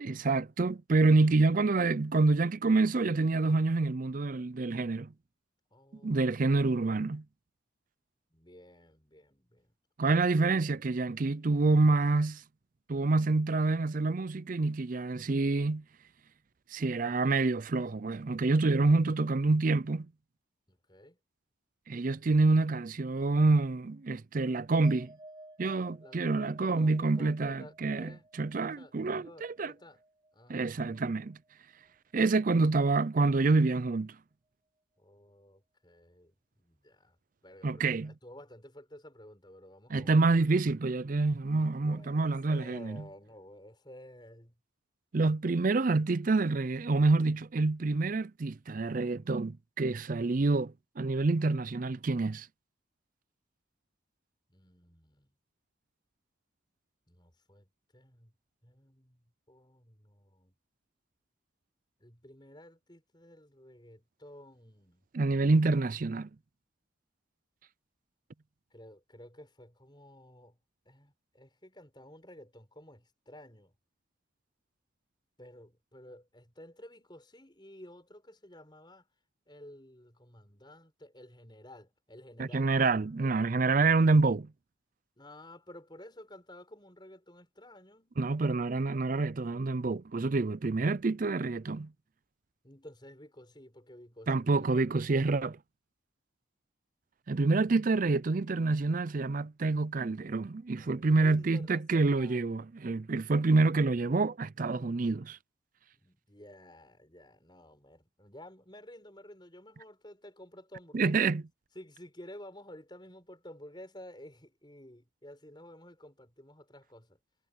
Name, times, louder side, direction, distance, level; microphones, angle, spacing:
voice 1, 0.0-5.1 6.0-7.2 10.0-12.4 12.9-15.8 16.7-20.1 21.9-25.1 25.6-29.7 30.5-31.4 32.1-34.2 37.6-38.1 39.9-43.0 45.1-52.5 65.1-66.3 82.4-84.5 88.2-91.9 94.3-95.6 97.3-105.4 110.9-111.4, right 3 dB, 40° right, 0.5 m, -27 dB
voice 2, 5.7-6.4 8.3-9.7 20.7-21.2 26.0-26.2 26.6-28.2 28.6-30.0 30.3-30.9 35.0-36.3 36.6-37.2 37.4-40.2 41.5-44.6 54.5-55.3 57.1-57.7 57.9-58.3 58.6-59.2 59.5-60.5 62.0-65.0 68.7-70.6 70.8-73.7 75.4-79.1 79.5-82.7 83.2-83.6 85.2-88.2 92.6-94.8 100.7-102.5 106.0-111.3 111.7-117.2, left 1 dB, 20° left, 6.6 m, -52 dB
sound 1, 24.8-31.5 31.8-32.4, right 1 dB, 20° right, 5.4 m, -56 dB
head